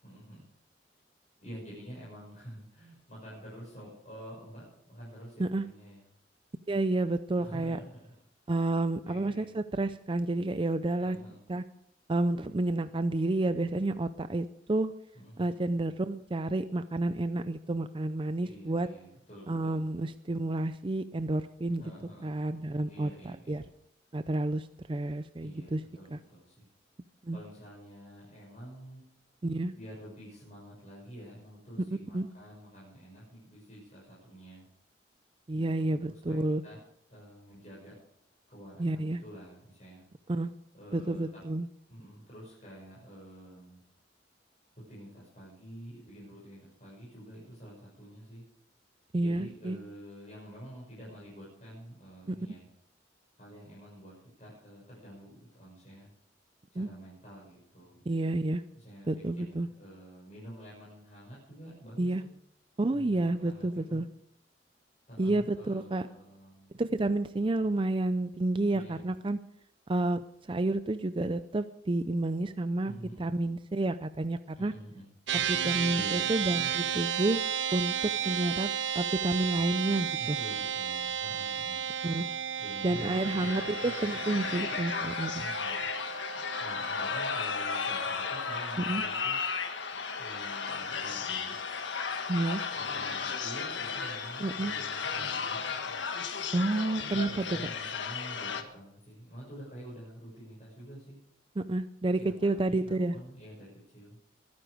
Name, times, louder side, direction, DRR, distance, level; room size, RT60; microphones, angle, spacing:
voice 1, 0.0-0.5 1.4-6.0 7.4-8.0 9.1-9.5 11.0-11.4 15.1-15.6 18.4-19.8 21.8-22.3 22.9-23.6 25.4-26.7 27.3-29.0 29.7-34.6 35.5-36.8 37.1-38.0 38.5-40.0 40.7-41.2 41.9-43.8 44.8-48.4 49.2-52.6 53.4-56.1 56.7-58.0 58.7-62.3 62.9-64.0 65.1-66.7 68.7-69.1 72.8-73.3 74.6-75.1 75.9-76.3 80.3-81.8 82.6-84.1 85.3-85.9 86.6-89.4 90.2-91.5 92.7-95.6 95.8-96.0 97.1-101.2 102.2-104.2, equal, 40° left, -6 dB, 6.4 m, -48 dB
voice 2, 6.7-7.8 8.5-11.2 11.5-11.6 12.1-14.9 15.4-18.9 19.5-21.9 22.2-23.6 24.1-25.8 26.1-26.2 27.2-27.4 29.4-29.7 32.1-32.3 35.5-36.6 38.8-39.2 40.3-40.5 40.9-41.7 49.1-49.8 52.3-52.4 56.8-56.9 58.1-58.6 59.1-59.7 62.0-62.2 62.8-64.1 65.2-66.1 66.7-69.4 69.9-72.9 73.2-74.7 75.3-77.4 77.7-78.7 79.0-80.4 82.0-82.3 82.8-85.4 88.8-89.0 92.3-92.6 94.4-94.7 96.5-97.6 101.6-103.1, right 2 dB, 30° right, 11 dB, 0.5 m, -30 dB
sound 1, 75.3-88.8, right 8 dB, 85° right, 0.9 m, -34 dB
sound 2, 82.9-98.6, left 5 dB, 90° left, 1.6 m, -34 dB
22.5 x 9.7 x 5.1 m, 0.73 s
head